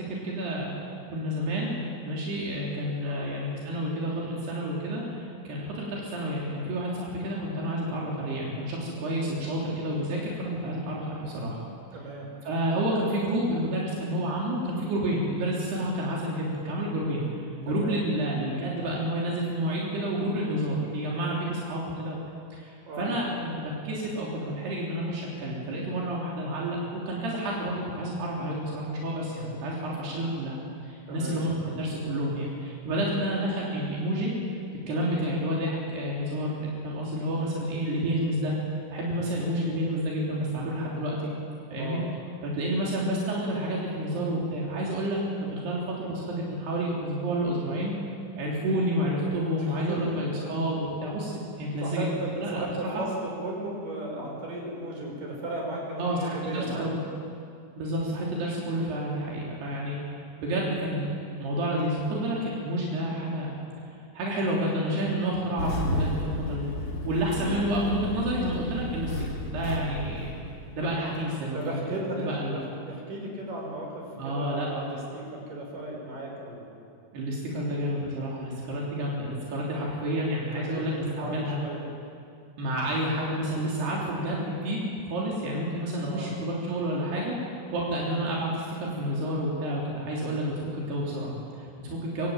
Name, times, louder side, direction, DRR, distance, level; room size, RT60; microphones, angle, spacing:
voice 1, 0.0-1.7 2.0-11.6 12.5-22.2 22.5-30.6 30.8-34.3 34.9-38.5 38.9-41.3 41.7-42.0 42.4-47.9 48.4-53.0 56.0-57.0 57.8-61.2 61.4-63.6 64.2-66.7 67.0-70.4 70.7-71.8 72.2-72.6 74.2-74.7 77.1-81.6 82.6-92.3, right 1 dB, 85° right, -4 dB, 5.5 m, -30 dB
voice 2, 11.9-12.3 17.6-18.0 22.9-23.1 31.1-31.4 41.7-42.1 49.9-50.2 51.8-56.9 67.3-67.6 71.5-76.8 80.5-81.9 86.0-86.3 87.9-88.2, right 1 dB, 55° right, -1 dB, 7.3 m, -35 dB
Engine starting, 65.6-71.1, left 1 dB, 90° left, 4.8 m, -33 dB
25.0 x 24.0 x 9.0 m, 2.4 s
omnidirectional pair, 4.5 m